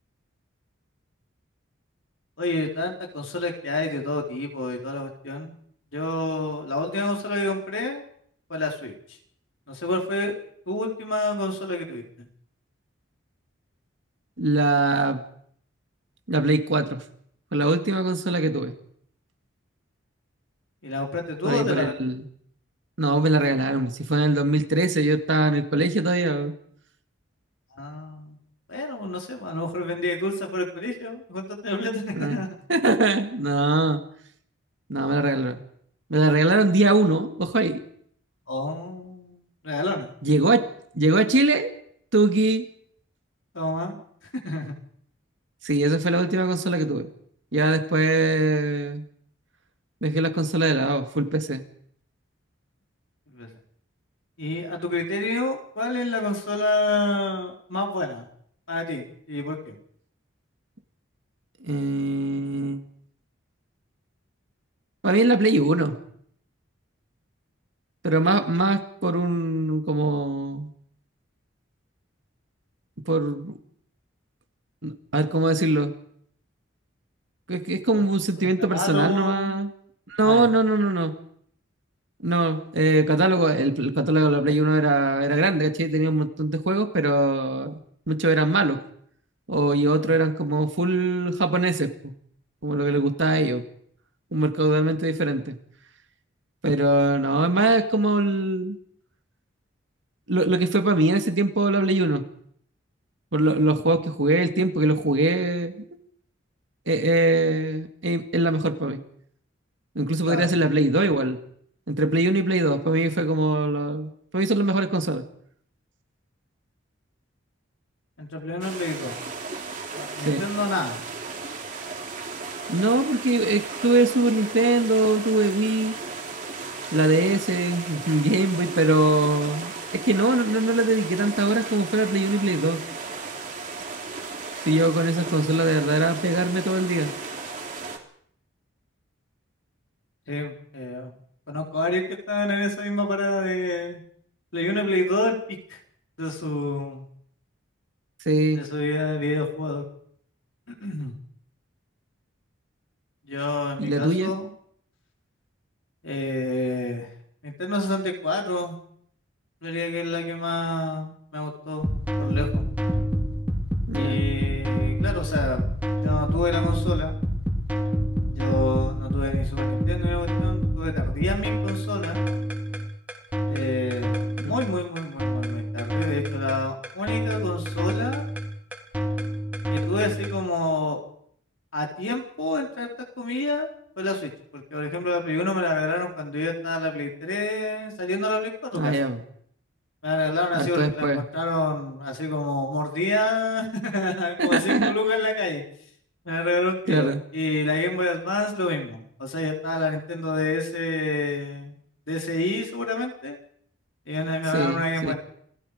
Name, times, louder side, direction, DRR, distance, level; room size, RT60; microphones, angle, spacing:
voice 1, 2.4-5.5 5.9-8.0 8.5-8.9 9.7-10.3 10.7-12.3 20.8-21.9 27.7-28.4 28.7-32.5 38.5-40.1 43.5-43.9 44.4-44.7 53.3-53.5 54.4-58.3 58.7-59.8 77.9-78.0 78.4-79.5 80.2-80.5 90.0-90.1 110.2-110.5 118.2-119.2 119.9-121.0 140.3-141.1 141.5-144.0 144.5-145.8 146.2-147.1 148.5-149.8 150.8-151.1 153.2-154.5 156.0-157.1 157.4-158.8 159.6-161.9 162.2-162.6 164.0-165.6 166.0-167.1 168.3-172.2 173.5-178.3 179.7-181.0 181.7-182.9 183.2-183.7 184.0-188.9 190.0-195.6 196.2-201.8 202.1-203.4 204.1-205.1, left 2 dB, 80° left, 2 dB, 4.4 m, -28 dB
voice 2, 14.4-15.2 16.3-17.0 17.5-18.7 21.4-22.2 23.0-26.5 32.1-32.4 32.7-34.0 34.9-35.6 36.1-37.8 40.2-40.7 40.9-41.7 42.1-42.6 45.6-47.1 47.5-49.0 50.0-51.6 61.6-62.8 65.0-66.0 68.0-70.7 73.1-73.5 74.8-75.9 77.5-79.7 80.1-81.1 82.2-87.8 88.1-88.8 89.5-92.1 92.6-93.6 94.3-95.6 96.6-98.8 100.3-102.2 103.3-105.8 106.9-109.0 110.0-111.4 111.9-115.2 120.3-120.5 122.7-125.9 126.9-132.8 134.6-137.1 148.3-148.6 153.8-154.3 163.9-164.2 188.7-189.2 190.5-191.2 194.4-194.9 196.9-197.2 204.5-205.1, right 2 dB, 70° right, 7 dB, 2.1 m, -22 dB
sound 1, 118.6-138.0, right 4 dB, 40° right, 3.3 m, -35 dB
sound 2, 161.8-180.4, equal, 10° right, 3.6 m, -27 dB
28.5 x 20.5 x 5.1 m, 0.64 s
head